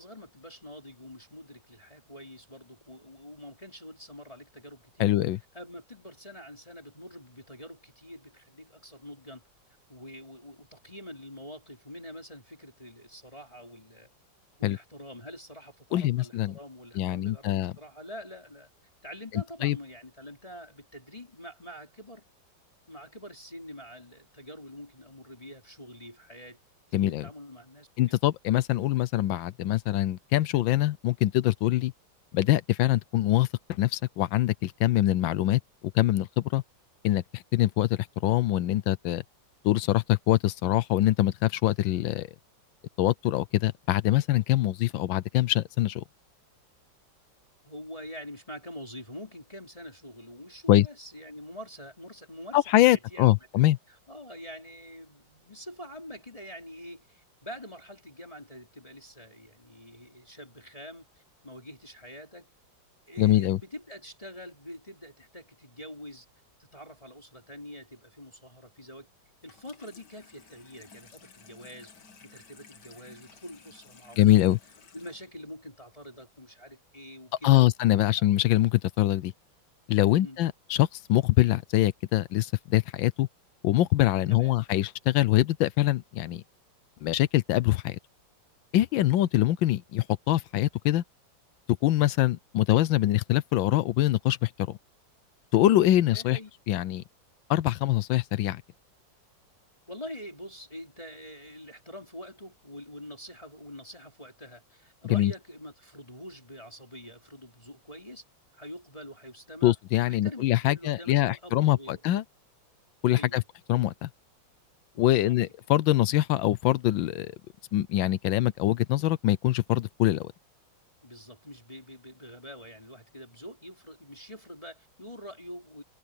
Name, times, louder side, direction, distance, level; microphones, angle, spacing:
voice 1, 0.0-5.1 5.5-9.4 9.9-14.1 14.6-18.7 19.0-22.2 22.9-26.6 27.0-28.2 47.6-53.3 53.6-61.1 61.4-62.5 63.1-66.3 66.6-69.1 69.4-71.9 72.2-74.5 74.9-77.7 78.1-78.3 80.1-80.4 84.3-84.6 96.1-96.5 99.9-108.2 108.5-109.7 110.1-112.0 113.1-113.4 114.9-115.4 121.0-125.8, equal, 15° left, 3.7 m, -45 dB
voice 2, 5.0-5.4 14.6-14.8 15.9-16.5 16.9-17.7 19.3-19.8 26.9-27.3 28.0-31.9 32.3-35.6 35.9-36.6 37.0-39.2 39.6-42.3 43.0-46.0 50.7-50.9 52.5-53.8 63.2-63.6 74.2-74.6 77.4-79.3 79.9-83.3 83.6-86.4 87.0-88.0 88.7-91.0 91.8-94.8 95.5-96.4 96.7-97.0 97.5-98.6 105.1-105.3 109.6-112.2 113.0-113.4 113.7-114.1 115.0-117.3 117.7-120.3, left 14 dB, 85° left, 1.4 m, -24 dB
Water tap faucet / Sink (filling or washing), 69.4-76.4, left 5 dB, 60° left, 2.2 m, -55 dB
omnidirectional pair, 2.0 m